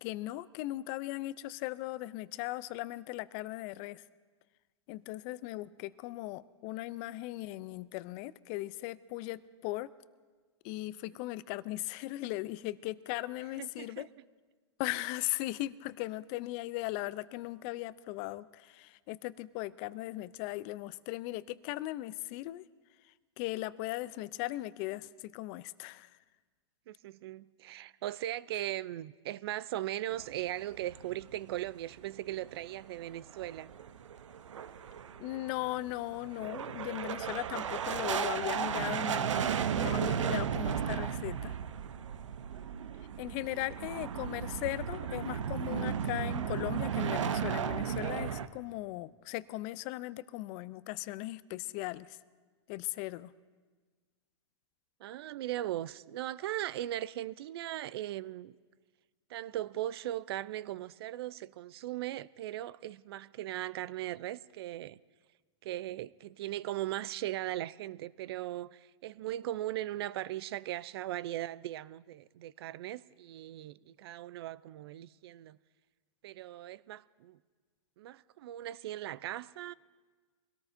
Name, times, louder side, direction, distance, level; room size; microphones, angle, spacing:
voice 1, 0.0-4.0 4.9-9.9 10.6-14.1 14.8-22.6 23.1-26.2 35.2-41.6 43.2-52.2 52.7-53.3, left 18 dB, 35° left, 0.4 m, -38 dB
voice 2, 13.6-14.1 26.9-33.7 43.5-43.6 44.0-44.1 55.0-58.6 59.3-65.0 65.6-75.6 76.2-77.4 78.0-79.7, right 14 dB, 55° right, 0.4 m, -38 dB
sound 1, 30.1-31.8 32.1-32.2 32.6-32.7 33.1-48.5, right 8 dB, 80° right, 0.7 m, -35 dB
24.0 x 18.0 x 2.6 m
hypercardioid pair, 130°, 16 cm